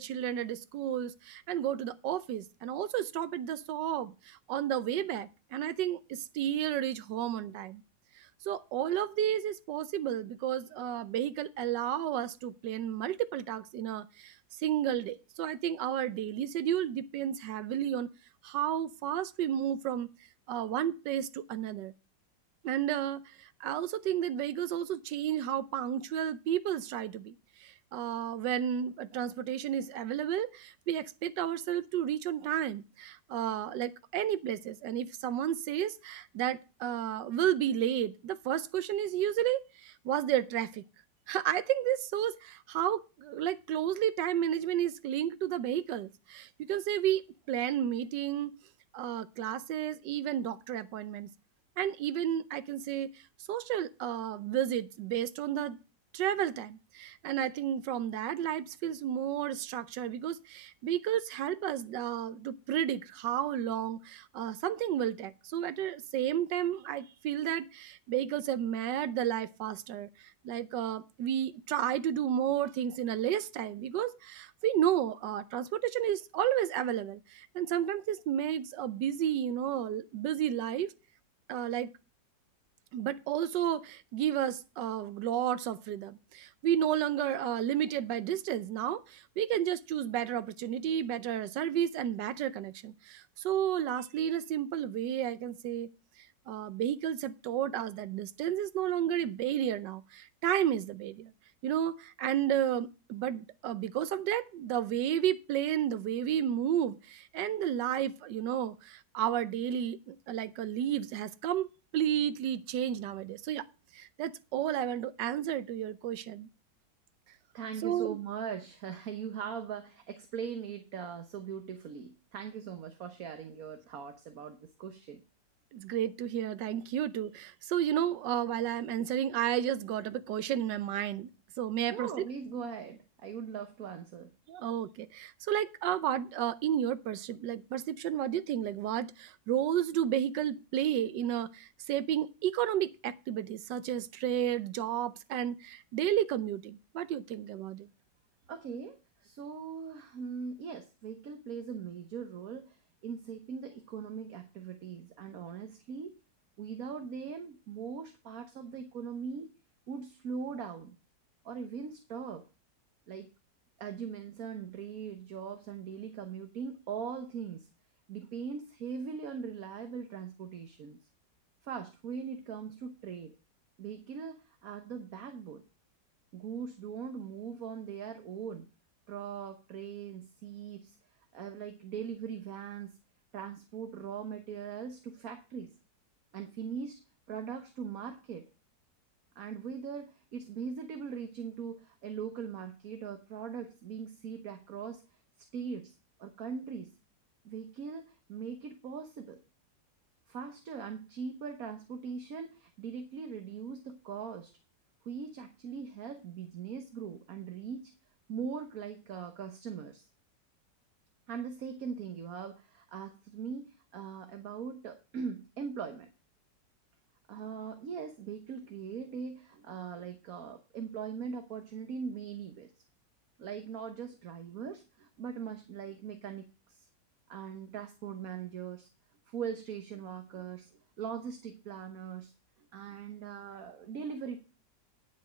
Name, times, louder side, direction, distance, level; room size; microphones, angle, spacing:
voice 1, 0.0-7.8 8.2-18.1 18.4-20.1 20.5-21.9 22.6-27.3 27.6-40.8 41.3-48.5 48.9-51.3 51.8-53.1 53.5-55.8 56.1-80.9 81.5-81.9 82.9-95.9 96.5-101.3 101.6-111.7 111.9-113.6 113.9-116.5 117.8-118.2 125.7-131.3 131.6-132.3 134.5-147.9, right 11 dB, 80° right, 1.3 m, -32 dB
voice 2, 117.5-125.2 131.9-134.3 148.5-156.2 156.6-159.5 159.9-161.0 161.4-162.4 163.1-163.3 163.8-167.7 168.1-171.0 171.6-173.3 173.8-175.6 176.3-178.7 179.1-181.0 181.3-183.0 183.3-185.7 186.3-187.0 187.3-188.4 189.4-195.0 195.5-196.9 197.4-199.4 200.3-204.5 205.0-207.9 208.3-210.1 211.3-216.1 217.3-222.7 223.4-226.9 227.3-228.9 229.3-230.7 231.0-232.3 232.7-234.4, right 6 dB, 60° right, 1.4 m, -40 dB
10.0 x 6.1 x 6.3 m
omnidirectional pair, 1.9 m